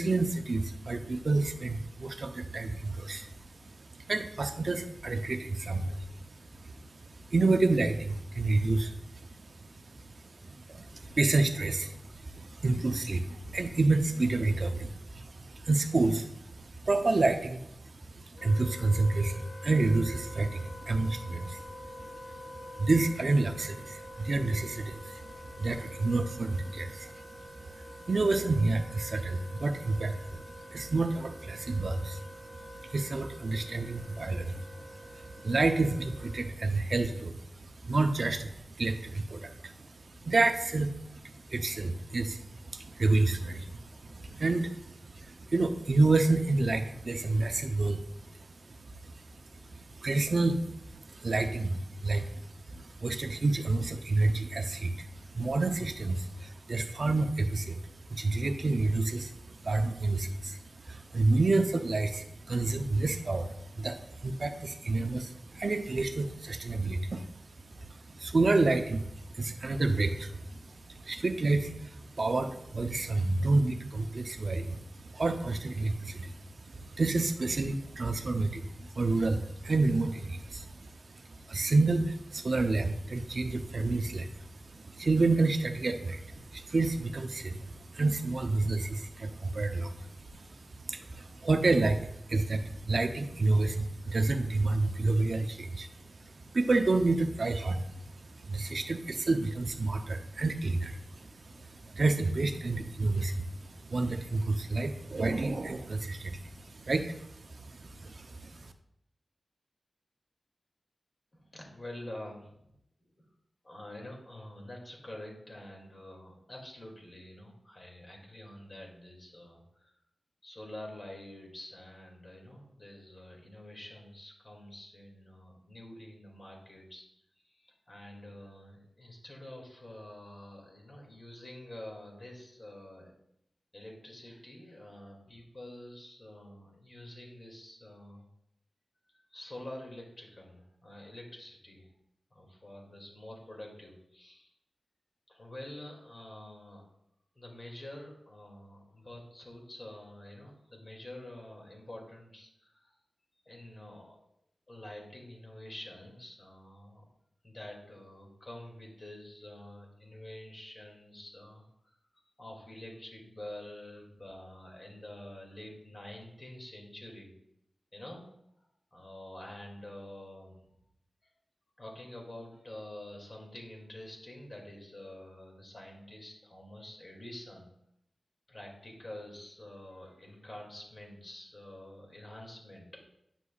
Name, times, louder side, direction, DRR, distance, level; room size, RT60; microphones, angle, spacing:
voice 1, 0.0-67.3 67.6-108.7, right 3 dB, 65° right, 7 dB, 0.6 m, -30 dB
Wind instrument woodwind instrument, 18.3-36.6, equal, 80° left, 1.0 m, -48 dB
voice 2, 111.3-112.6 113.0-113.3 113.6-120.0 120.4-127.1 127.4-133.1 133.7-138.2 139.3-141.9 142.3-144.5 145.3-146.8 147.4-152.9 153.5-154.2 154.7-157.1 157.4-162.0 162.4-167.4 167.9-168.3 168.9-170.6 171.8-177.7 178.5-183.0, left 1 dB, 45° left, 0 dB, 2.3 m, -47 dB
9.8 x 6.0 x 2.4 m, 0.77 s
wide cardioid pair, 60°, 0 cm